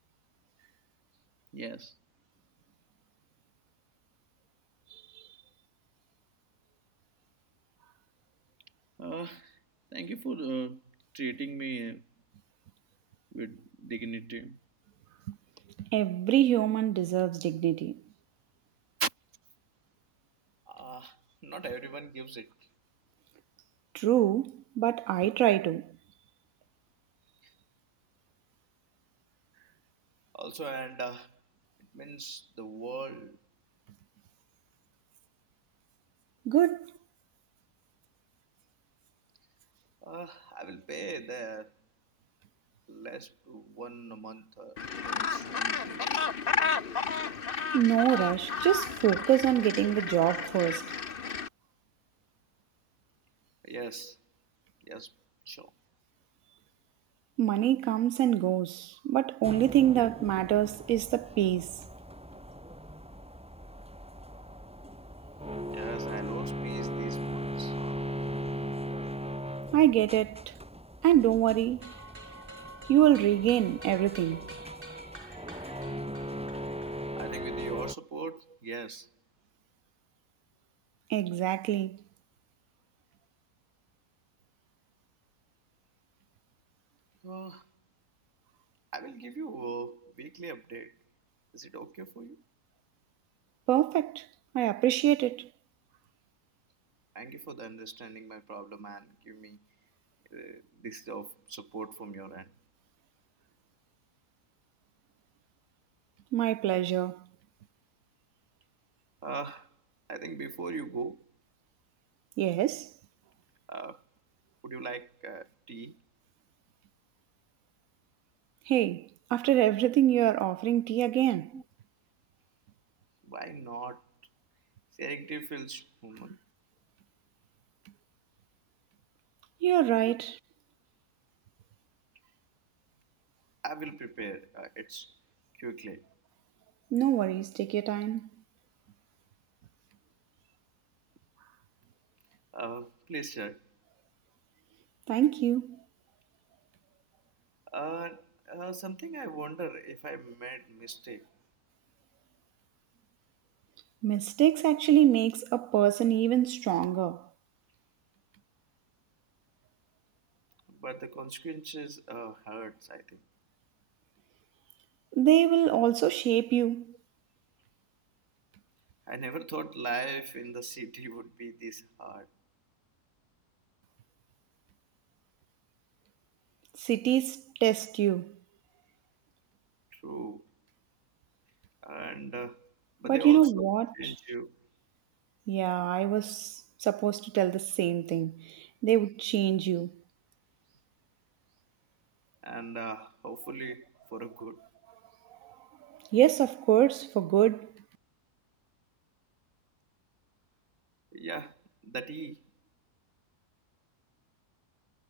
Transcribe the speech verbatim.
Yes. Uh, Thank you for uh, treating me with dignity. Every human deserves dignity. Uh, Not everyone gives it. True, but I try to. Also, and uh, it means the world. Good. Uh, I will pay the less one month uh, rents immediately. No rush. Just focus on getting the job first. Yes, yes, sure. Money comes and goes, but only thing that matters is the peace. Yes, I lost peace these months. I get it. And don't worry, you will regain everything. I think with your support, yes. Exactly. Uh, I will give you a weekly update. Is it okay for you? Perfect. I appreciate it. Thank you for the understanding my problem and give me uh, this of support from your end. My pleasure. Uh, I think before you go, Yes. uh, would you like uh, tea? Hey, after everything you are offering tea again. Why not? Sharing tea feels human. You're right. I will prepare uh, it quickly. No worries, take your time. Uh, please share. Thank you. Uh, uh, Something I wonder if I made mistake. Mistakes actually makes a person even stronger. But the consequences uh, hurts, I think. They will also shape you. I never thought life in the city would be this hard. Cities test you. True. And uh, but they But you know also what? change you. Yeah, I was supposed to tell the same thing. They would change you. And uh, hopefully for a good. Yes, of course, for good. Yeah, the tea.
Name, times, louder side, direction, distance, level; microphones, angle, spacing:
voice 1, 1.5-2.0 9.0-9.6 9.9-10.8 11.1-12.0 13.3-14.6 19.0-19.1 20.7-22.5 30.3-31.4 31.9-33.4 40.0-41.7 42.9-46.1 53.7-54.2 54.9-55.1 55.5-55.7 65.7-67.8 77.2-79.1 87.2-87.7 88.9-91.0 91.5-92.4 97.1-99.6 100.3-102.5 109.2-109.7 110.1-111.3 113.7-114.0 114.6-116.0 121.5-121.6 123.2-124.1 125.0-126.4 130.0-130.2 133.6-135.2 135.6-136.1 142.5-143.7 147.7-151.3 160.7-163.2 169.1-172.3 179.9-180.5 181.8-182.7 183.0-183.7 183.9-184.6 192.4-194.7 201.1-202.5, right 4 dB, 50° right, 3.2 m, -40 dB
voice 2, 15.8-18.0 23.9-25.9 36.5-36.9 47.7-50.8 57.4-61.8 69.7-70.5 71.0-71.9 72.9-74.5 81.1-82.0 93.7-94.3 94.5-95.5 106.3-107.2 112.4-112.9 118.7-121.5 129.6-130.4 136.9-138.3 145.1-145.8 154.0-157.3 165.1-166.9 176.8-178.4 183.0-184.1 185.5-189.9 196.1-197.7, right 13 dB, 65° right, 1.1 m, -25 dB
Gull seagull, 44.8-51.5, left 6 dB, 35° left, 1.2 m, -32 dB
sound 1, 59.4-77.9, equal, 5° right, 4.2 m, -39 dB
sound 2, 71.8-77.4, right 2 dB, 30° right, 4.5 m, -47 dB
omnidirectional pair, 1.8 m